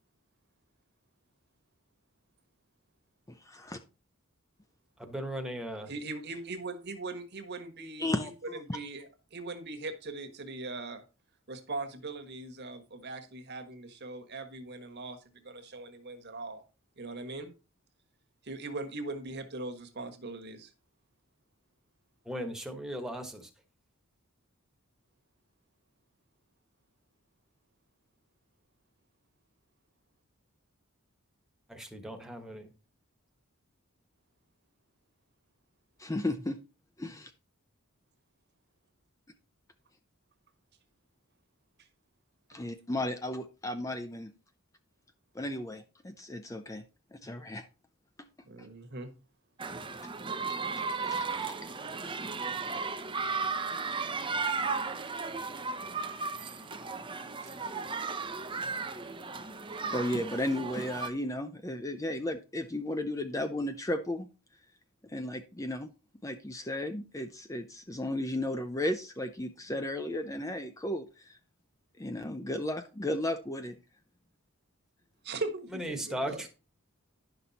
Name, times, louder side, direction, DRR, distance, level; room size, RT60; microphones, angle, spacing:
voice 1, 3.3-3.8 8.0-8.8 36.0-36.6 37.0-37.3 42.5-44.3 45.3-46.8 47.1-47.7 50.8-51.6 59.9-64.3 65.0-65.9 66.2-71.4 72.0-73.7, left 1 dB, 15° left, 7 dB, 0.6 m, -34 dB
voice 2, 5.0-5.9 22.2-23.5 31.7-32.7 75.7-76.5, equal, ahead, 3 dB, 1.3 m, -37 dB
voice 3, 5.9-11.0 11.5-16.6 17.0-17.5 18.4-20.7 48.4-49.1 57.4-57.5 75.2-76.5, right 3 dB, 50° right, 7 dB, 1.4 m, -40 dB
sound 1, 49.6-61.1, right 4 dB, 20° right, 0.7 m, -35 dB
11.0 x 6.0 x 4.1 m, 0.32 s
head